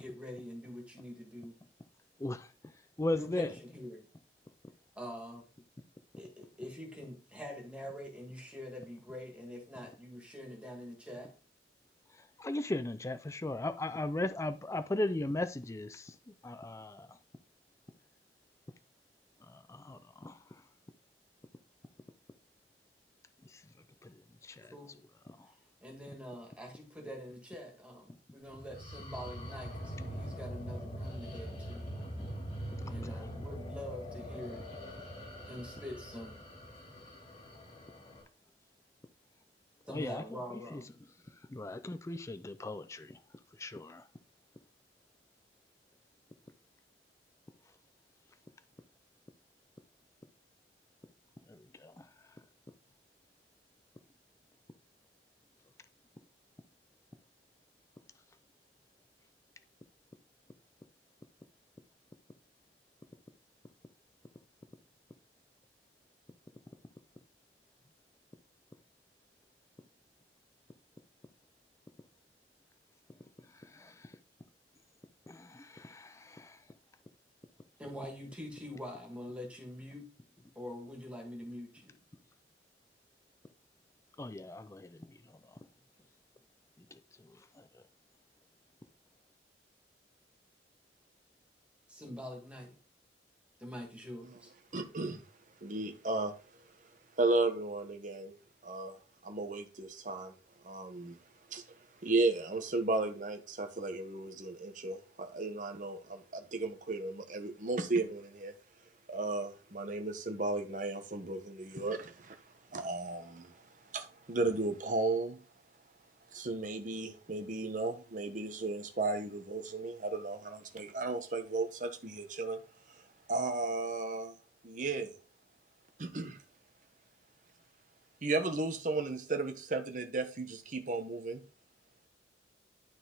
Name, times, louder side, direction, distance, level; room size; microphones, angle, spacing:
voice 1, 0.0-1.5 3.1-4.1 5.0-5.4 6.2-11.3 24.7-25.0 25.8-31.9 32.9-34.6 35.4-36.4 39.9-40.9 77.8-80.1 80.6-81.9 91.9-92.7 93.6-94.5, left 1 dB, 5° right, 1.9 m, -45 dB
voice 2, 2.2-3.6 12.1-17.2 19.4-20.6 23.4-23.7 24.0-24.7 25.4-25.5 32.8-33.3 39.9-40.2 40.5-40.9 41.3-43.2 43.5-44.1 51.5-52.4 73.2-74.2 75.3-76.6 84.2-85.6 86.8-87.8, left 2 dB, 15° left, 0.4 m, -39 dB
sound 1, 28.5-38.2, equal, 35° left, 3.4 m, -43 dB
voice 3, 94.7-95.2 95.6-96.3 97.2-98.4 98.6-100.3 100.6-101.2 101.5-101.6 102.0-108.5 109.1-115.4 116.3-122.6 122.9-123.0 123.3-124.3 124.6-125.1 126.0-126.4 128.2-131.4, right 2 dB, 45° right, 1.1 m, -35 dB
11.5 x 4.0 x 3.9 m
head